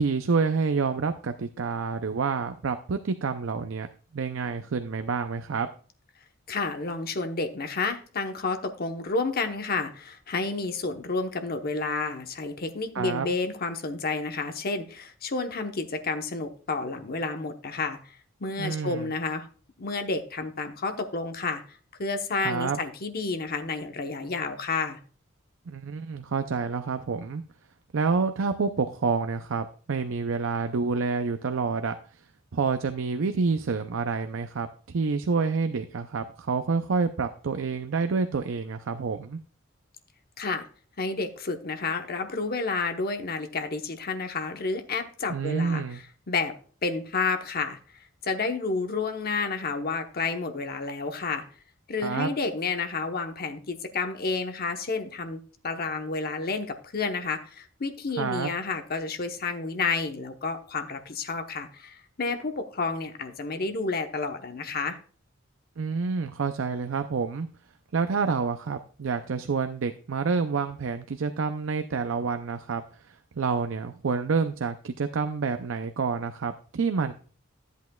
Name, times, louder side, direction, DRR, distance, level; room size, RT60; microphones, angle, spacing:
voice 1, 0.0-3.9 4.1-5.7 12.9-13.4 18.6-19.1 22.4-22.8 25.7-27.4 27.9-32.0 32.5-39.4 45.3-46.0 52.0-52.3 58.2-58.5 65.8-67.5 67.9-77.1, right 5 dB, 70° right, 8 dB, 0.5 m, -28 dB
voice 2, 6.5-19.5 19.8-25.0 40.4-40.6 41.0-46.5 46.8-47.8 48.2-51.4 51.9-65.0, left 4 dB, 50° left, 7 dB, 1.0 m, -30 dB
12.5 x 8.2 x 2.3 m, 0.41 s
head